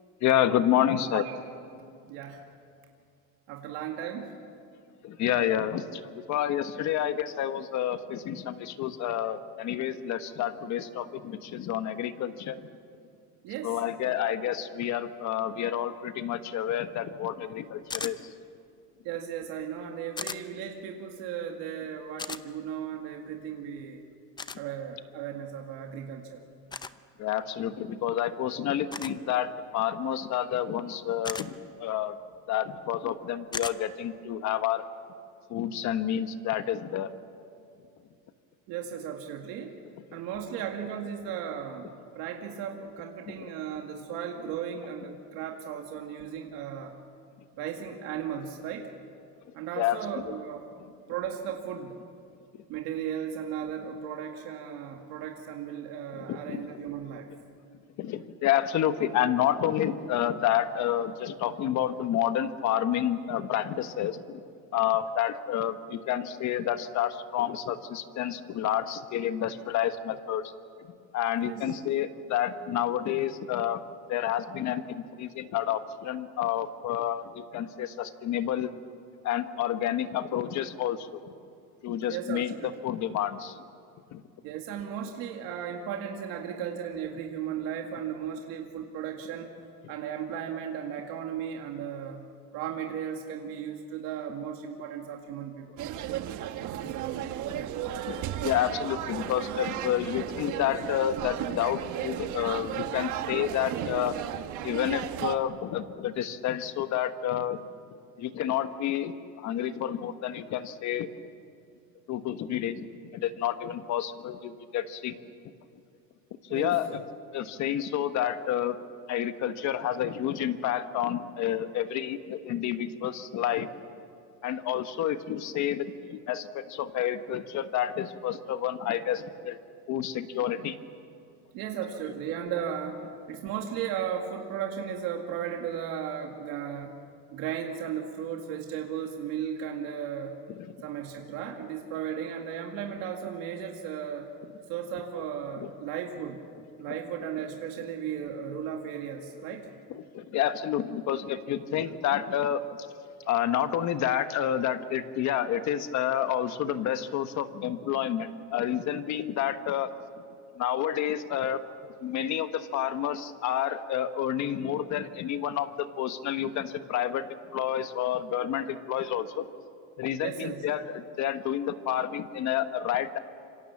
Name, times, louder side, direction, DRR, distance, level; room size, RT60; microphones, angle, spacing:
voice 1, 0.2-1.2 5.0-12.7 13.6-18.3 27.2-32.1 32.5-34.8 35.5-37.1 43.4-43.5 49.8-50.0 56.1-56.7 58.0-64.4 64.7-70.4 71.1-73.8 74.1-78.7 79.2-81.2 81.8-83.6 84.1-84.2 96.8-96.9 98.1-104.1 104.6-107.7 108.2-111.1 112.1-112.9 113.1-115.2 116.5-117.0 117.3-118.8 119.1-123.7 124.4-129.6 129.9-130.8 140.5-140.7 145.6-145.7 149.9-152.6 153.3-159.9 160.6-161.6 162.0-167.3 167.5-169.5 170.0-173.2, left 11 dB, 50° left, 10 dB, 1.4 m, -29 dB
voice 2, 2.1-2.5 3.5-4.3 13.4-13.8 19.0-24.1 24.5-26.4 38.7-39.7 40.1-47.0 47.6-48.9 49.5-50.7 51.1-52.0 52.7-57.3 71.4-71.6 82.1-82.7 84.4-89.5 89.9-92.2 92.5-95.9 96.7-97.7 116.5-116.8 131.5-133.0 133.3-137.0 137.3-140.4 140.8-144.3 144.7-146.4 146.8-149.7 170.2-170.6, right 8 dB, 75° right, 2 dB, 2.2 m, -36 dB
sound 1, 17.9-18.2 20.2-20.4 22.2-22.4 24.4-24.6 26.7-26.9 28.9-29.2 31.2-31.5 33.5-33.8, left 4 dB, 10° left, 0.6 m, -35 dB
sound 2, 95.8-105.4, right 12 dB, 55° right, 1.3 m, -34 dB
27.0 x 25.5 x 7.3 m, 2.4 s
cardioid pair, 135°, 36 cm